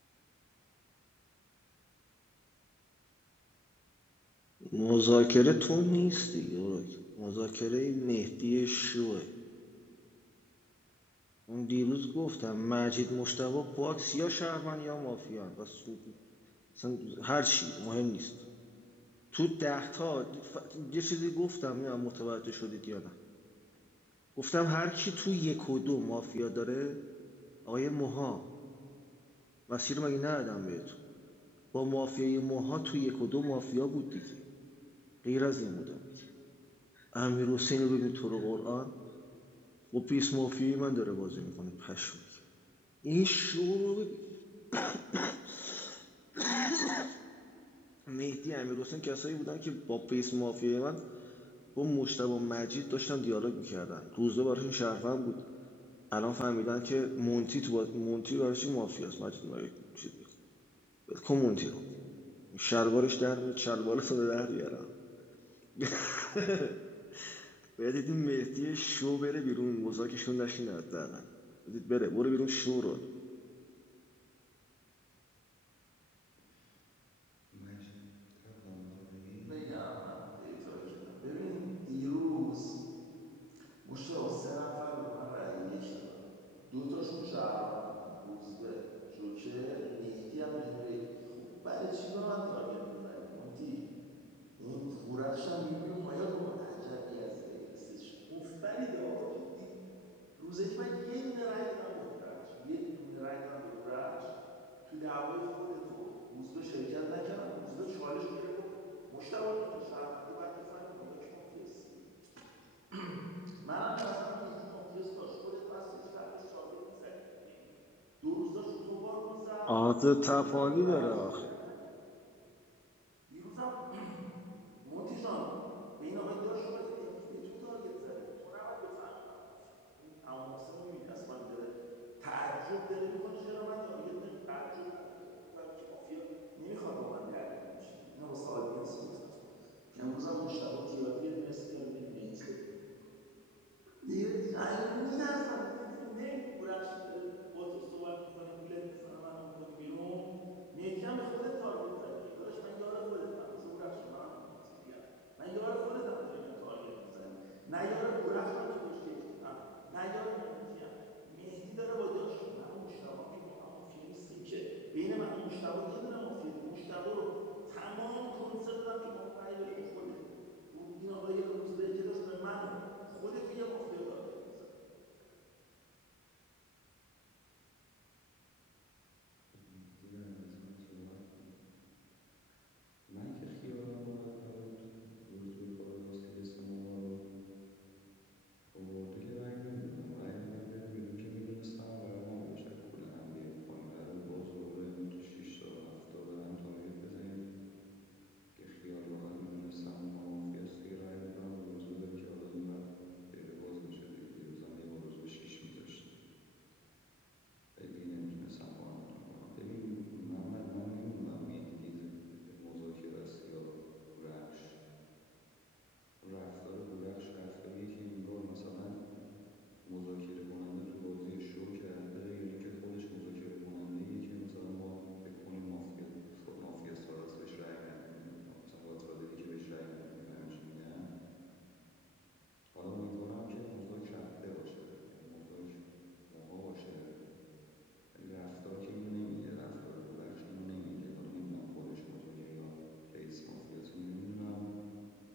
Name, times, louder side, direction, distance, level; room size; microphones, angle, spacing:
voice 1, 4.6-9.3 11.5-16.0 16.8-18.3 19.3-23.1 24.4-27.0 27.7-28.4 29.7-30.8 31.7-34.4 35.2-36.3 37.1-38.9 39.9-42.4 43.0-44.2 44.7-46.1 46.3-47.2 48.1-51.0 51.8-55.4 56.1-60.2 61.1-61.8 62.5-64.9 65.8-66.8 67.1-71.2 71.7-73.0 119.7-121.3, left 1 dB, 10° left, 0.4 m, -33 dB
voice 2, 77.5-78.0 78.4-79.6 179.5-181.5 183.1-184.9 185.3-187.2 188.7-197.4 198.6-202.8 203.3-206.0 207.8-212.1 212.5-213.8 214.2-214.8 216.2-219.0 219.9-231.1 232.7-235.8 236.3-237.1 238.1-242.7 243.1-244.6, left 1 dB, 40° left, 2.5 m, -46 dB
voice 3, 79.5-82.7 83.8-86.2 86.7-88.8 89.1-93.8 94.6-99.7 100.3-104.3 104.9-108.7 109.1-112.0 112.9-113.3 113.6-117.8 118.2-119.7 120.2-121.7 123.3-124.3 124.5-125.5 126.0-129.5 130.0-131.7 132.2-136.2 136.6-142.5 144.0-150.3 150.7-155.0 155.4-159.6 159.9-160.9 161.2-164.6 164.9-167.3 167.7-169.7 169.9-170.2 170.7-172.7 173.1-174.7, right 1 dB, 65° right, 1.8 m, -40 dB
15.0 x 7.4 x 7.9 m
head